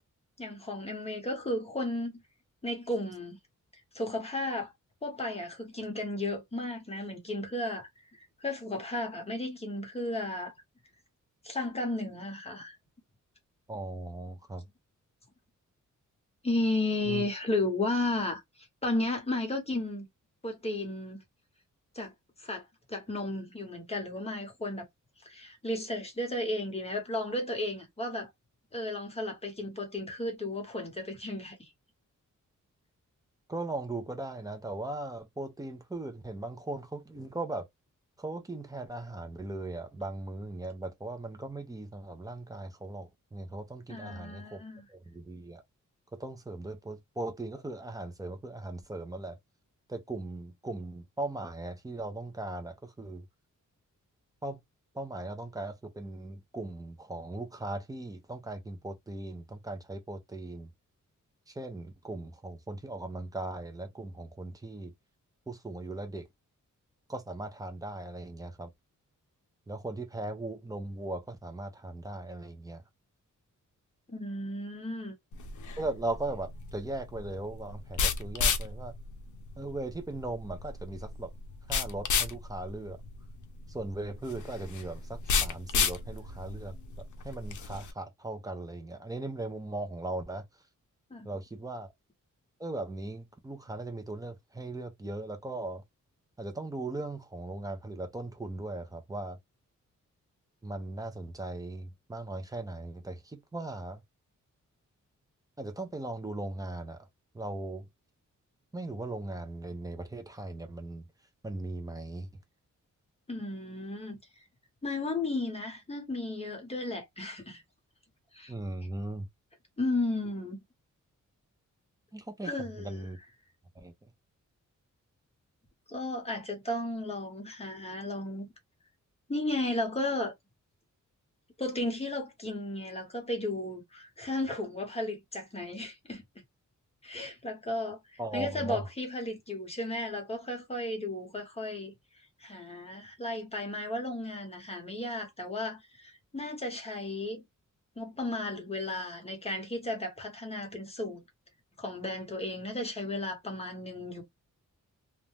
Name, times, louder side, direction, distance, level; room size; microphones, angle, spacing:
voice 1, 0.4-2.2 2.6-3.4 3.9-4.7 5.0-10.5 11.4-12.7 16.4-20.1 20.4-21.2 21.9-22.1 22.4-22.6 22.9-24.8 25.2-28.3 28.7-31.7 43.9-44.9 74.1-75.1 91.1-91.3 113.3-114.2 114.8-117.6 118.3-118.5 119.8-120.6 122.4-123.1 125.9-128.5 129.3-130.3 131.6-136.2 137.0-141.9 142.4-147.4 148.0-151.2 151.8-154.2, left 2 dB, 20° left, 0.9 m, -34 dB
voice 2, 13.7-14.7 17.0-17.2 33.5-37.7 38.2-44.6 44.9-45.6 46.2-49.4 49.9-53.3 54.4-54.6 54.9-60.7 61.5-64.9 65.5-66.3 67.1-68.7 69.7-72.8 75.8-78.9 79.6-81.3 81.7-83.0 83.7-90.4 91.2-91.9 92.6-95.8 96.4-99.4 100.6-104.0 105.6-107.0 107.3-107.9 108.7-111.0 111.4-112.3 118.5-119.3 122.1-123.2 123.8-123.9 138.2-138.8, right 2 dB, 10° right, 0.5 m, -38 dB
sound 1, 75.3-87.9, left 5 dB, 70° left, 0.6 m, -33 dB
2.6 x 2.1 x 3.1 m
wide cardioid pair, 175°, 31 cm